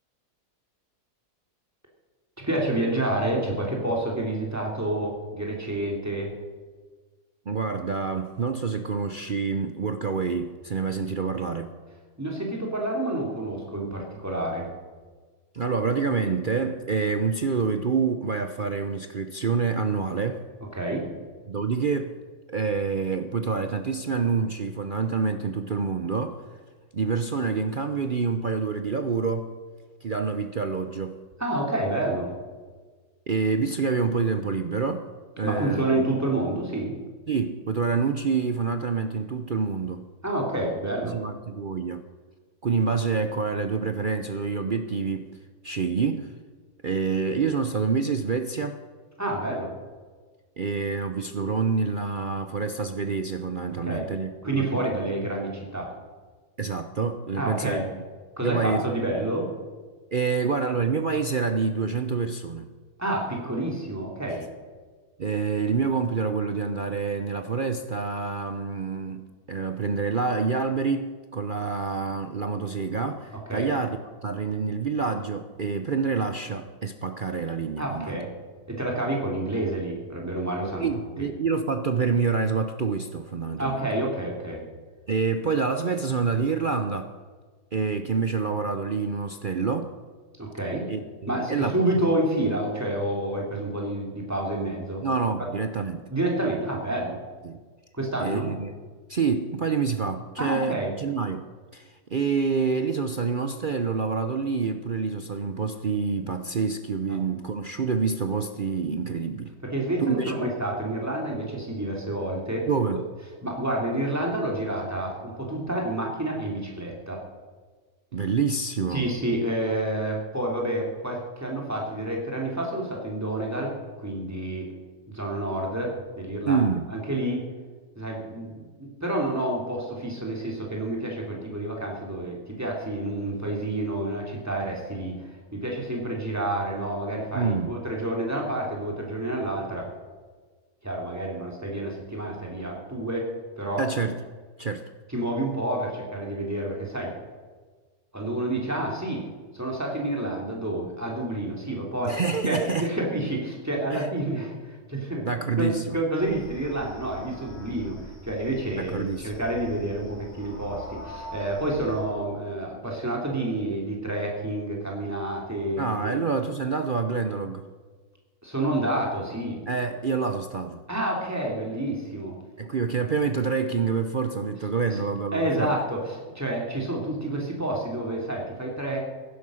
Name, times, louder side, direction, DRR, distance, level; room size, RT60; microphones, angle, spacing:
voice 1, 2.4-6.3 12.2-14.7 20.7-21.1 31.4-32.3 35.4-36.9 40.2-41.2 49.2-49.7 53.7-54.1 54.4-55.9 57.4-57.8 58.4-59.5 63.0-64.4 73.5-73.7 77.8-78.3 78.7-80.9 83.6-84.6 90.4-90.9 91.3-95.0 96.1-97.2 97.9-98.5 100.4-100.9 107.1-107.2 109.6-112.7 113.4-117.2 118.9-124.7 125.1-126.6 126.9-127.5 128.0-139.9 140.8-143.8 145.1-147.1 148.1-149.3 149.5-152.2 152.4-155.3 155.6-166.2 168.4-169.6 170.9-172.4 174.9-175.0 175.3-179.0, right 1 dB, 10° right, -1 dB, 3.1 m, -29 dB
voice 2, 7.5-11.7 15.5-20.4 21.5-22.1 22.5-26.4 26.9-29.5 30.0-31.2 33.3-35.1 35.4-36.0 37.3-40.0 41.0-42.0 42.6-45.3 45.6-46.3 46.8-48.8 50.6-54.8 56.6-57.8 58.4-59.0 60.1-62.7 65.2-78.2 80.8-83.8 85.1-87.1 87.7-89.9 90.9-91.7 95.0-96.0 97.4-97.6 98.2-98.7 99.1-101.5 101.7-109.5 110.0-110.5 112.7-113.1 118.1-119.1 126.5-126.9 137.3-137.8 143.8-144.2 144.6-144.8 152.0-152.9 153.9-154.1 155.2-156.0 158.8-159.3 165.8-167.7 169.7-170.8 172.6-175.7, right 5 dB, 55° right, 8 dB, 0.6 m, -27 dB
sound 1, 156.2-162.0, equal, 10° left, 5.7 m, -44 dB
15.5 x 11.5 x 6.4 m, 1.4 s
omnidirectional pair, 1.8 m